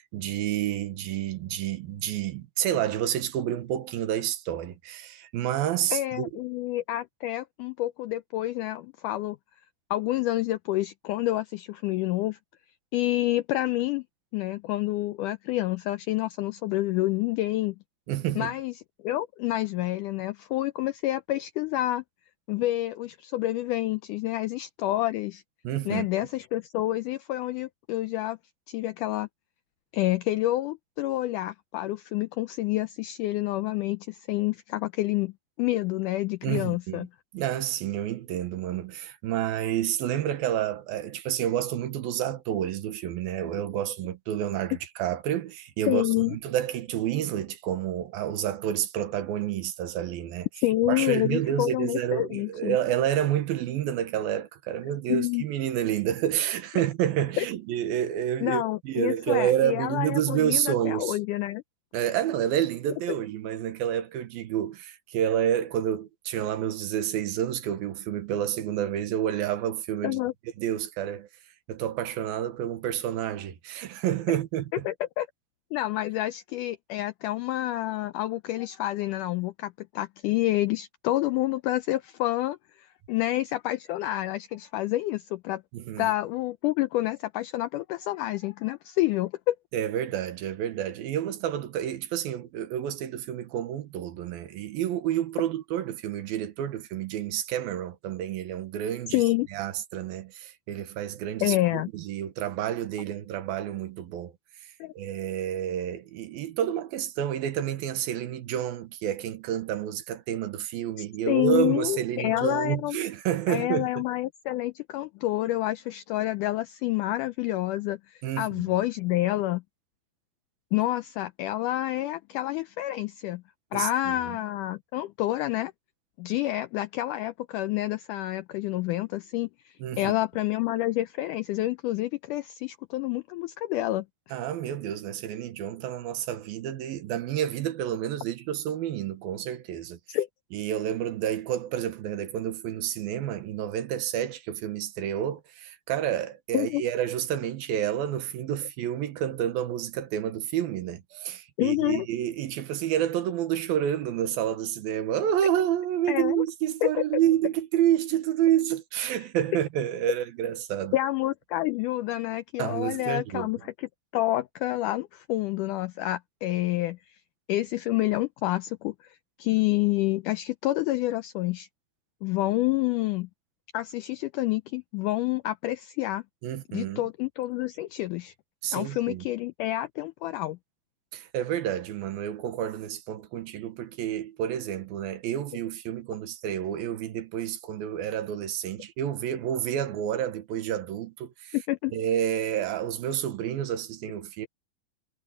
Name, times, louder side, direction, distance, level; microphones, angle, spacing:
voice 1, 0.0-6.3 18.1-18.5 25.6-26.1 36.4-37.1 37.3-46.0 46.3-50.5 50.9-61.2 61.9-70.2 70.6-71.3 71.7-74.9 85.7-86.1 89.7-99.2 99.5-104.3 104.6-113.9 118.2-118.6 123.7-124.4 129.8-130.1 134.3-140.0 140.5-161.0 162.6-163.5 176.4-177.1 178.6-179.2 181.1-191.6 191.9-194.5, right 11 dB, 80° right, 3.1 m, -29 dB
voice 2, 5.9-9.4 9.9-12.4 12.9-14.0 14.3-17.8 18.4-18.7 19.0-22.0 22.5-25.4 25.9-28.4 28.7-29.3 29.9-35.3 35.6-37.1 45.9-46.4 50.6-52.8 55.1-55.4 57.4-57.5 58.4-61.6 70.0-70.3 74.9-75.3 75.7-85.6 86.0-89.6 99.1-99.5 101.4-101.9 104.8-104.9 111.3-113.0 113.5-119.6 120.7-123.4 123.7-125.7 126.2-134.1 140.1-140.3 146.5-146.8 151.6-152.1 156.1-156.4 156.8-156.9 160.9-167.0 167.5-171.7 172.2-173.3 173.7-176.2 176.7-178.3 178.7-180.6 191.5-191.9, left 16 dB, 85° left, 1.8 m, -28 dB
omnidirectional pair, 4.2 m